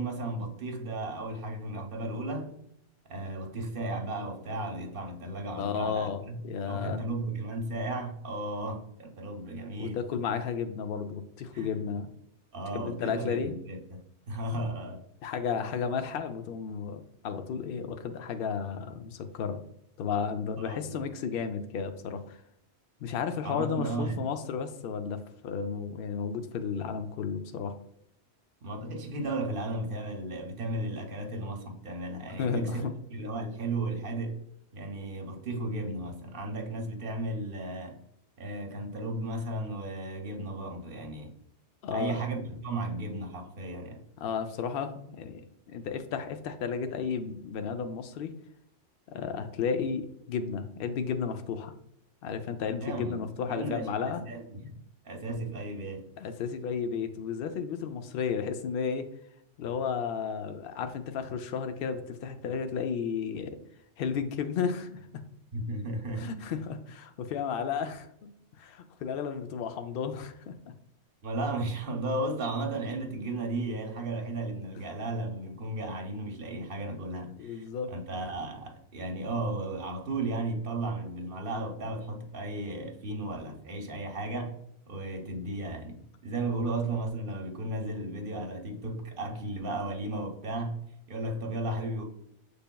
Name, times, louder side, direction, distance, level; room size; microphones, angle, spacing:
voice 1, 0.0-2.5 3.1-6.4 6.7-10.0 11.5-11.7 12.5-15.1 20.6-21.1 23.4-24.3 28.6-34.4 34.7-38.0 38.4-41.3 41.9-44.0 52.8-56.1 65.5-66.3 71.2-84.5 84.9-90.8 91.1-92.0, right 2 dB, 55° right, 0.9 m, -35 dB
voice 2, 5.6-7.0 9.8-12.1 12.7-13.5 15.2-19.6 20.0-22.4 23.0-27.7 32.4-33.0 41.8-42.2 44.2-48.3 49.1-51.7 52.2-54.2 56.2-59.1 59.6-63.6 64.0-65.1 66.2-68.3 68.6-70.6 77.4-77.9, left 6 dB, 60° left, 0.7 m, -33 dB
6.8 x 3.4 x 2.2 m
omnidirectional pair, 1.2 m